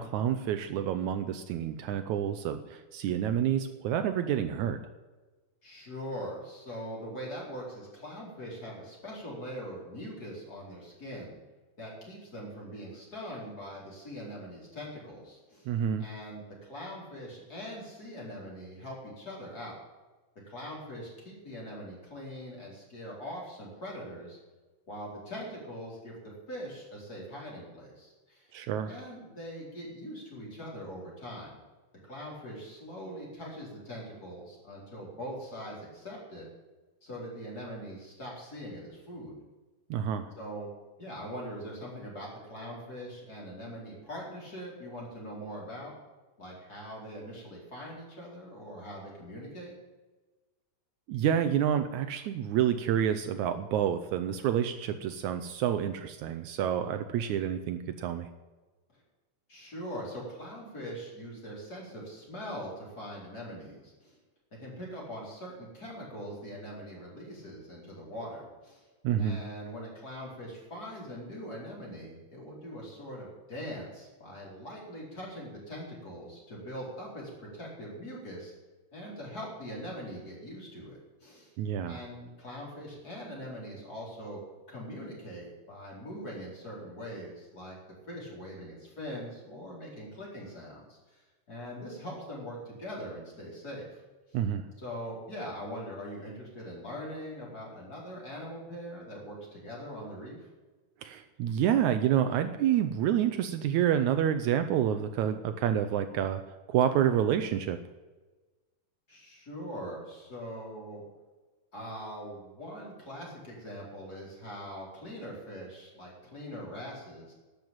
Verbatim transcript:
clownfish live among the stinging tentacles of sea anemones without ever getting hurt? Sure. So the way that works is clownfish have a special layer of mucus on their skin that keeps them from being stung by the sea anemone's tentacles. Hmm. And the clownfish and sea anemone help each other out. The clownfish keep the anemone clean and scare off some predators, while the tentacles give the fish a safe hiding place. Sure. And they get used to each other over time. The clownfish slowly touches the tentacles until both sides accept it so that the anemone stops seeing it as food. Uh huh. So, yeah, I wonder, is there something about the clownfish and anemone partnership you wanted to know more about? Like how they initially find each other or how they communicate? Yeah, you know, I'm actually really curious about both, and this relationship just sounds so interesting. So I'd appreciate anything you could tell me. Sure. So clownfish use their sense of smell to find anemones. They can pick up on certain chemicals the anemone releases into the water. Hmm. And when a clownfish finds a new anemone, it will do a sort of dance by lightly touching the tentacles to build up its protective mucus and to help the anemone get used to it. Yeah. And clownfish and anemones also communicate by moving in certain ways, like the fish waving its fins or making clicking sounds. And this helps them work together and stay safe. Hmm. So, yeah, I wonder, are you interested in learning about another animal pair that works together on the reef? Yeah, you know, I'd be really interested to hear another example of the ki- of kind of like a cooperative relationship. Sure. So, uh, one classic example is how cleaner fish, like cleaner wrasses,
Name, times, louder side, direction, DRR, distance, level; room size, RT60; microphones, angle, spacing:
voice 1, 0.0-4.8 15.7-16.1 28.5-28.9 39.9-40.3 51.1-58.3 69.0-69.4 81.6-82.0 94.3-94.7 101.0-106.4 106.7-107.8, right 9 dB, 80° right, 9 dB, 2.0 m, -28 dB
voice 2, 5.6-11.3 11.8-15.7 16.0-19.8 20.5-24.4 24.9-28.5 28.9-31.6 32.1-36.5 37.0-39.4 40.4-40.7 41.0-45.9 46.4-49.7 59.5-64.2 64.5-68.9 69.2-78.5 78.9-81.5 81.9-84.4 84.7-87.8 88.1-94.0 94.8-100.5 109.1-111.0 111.7-117.3, equal, 30° left, -4 dB, 4.7 m, -42 dB
12.0 x 8.0 x 8.9 m, 1.2 s
omnidirectional pair, 3.6 m